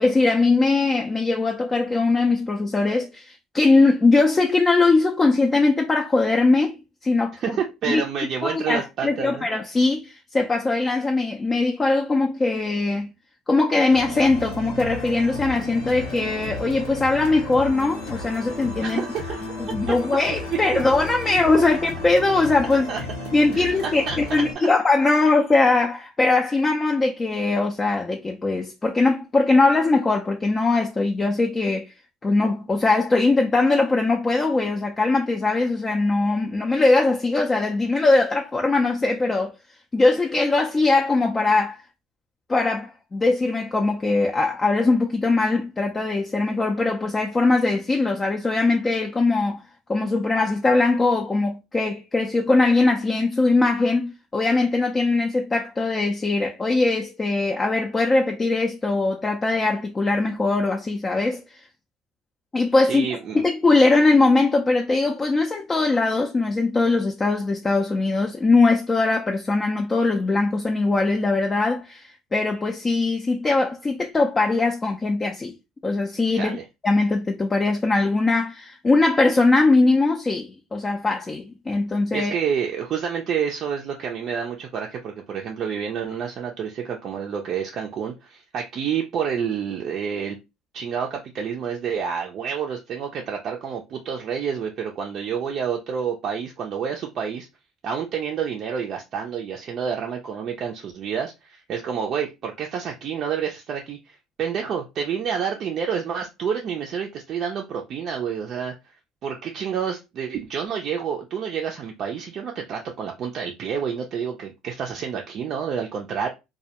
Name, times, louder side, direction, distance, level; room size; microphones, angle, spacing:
voice 1, 0.0-7.6 7.9-8.0 8.4-13.1 13.5-19.0 19.6-22.9 23.3-31.9 32.2-39.5 39.9-41.8 42.5-49.6 49.9-61.4 62.5-63.1 63.3-75.5 75.8-76.6 76.8-82.3, left 3 dB, 25° left, 0.4 m, -21 dB
voice 2, 7.3-9.5 18.8-19.4 19.9-20.0 20.7-20.8 21.6-21.7 22.9-23.0 23.5-24.7 25.1-25.2 62.8-63.4 76.3-76.6 82.1-90.4 90.7-97.5 97.8-108.7 109.2-116.3, right 7 dB, 55° right, 0.4 m, -29 dB
sound 1, 13.9-24.5, left 2 dB, 85° left, 0.8 m, -34 dB
2.2 x 2.1 x 2.8 m
hypercardioid pair, 70°, 0 cm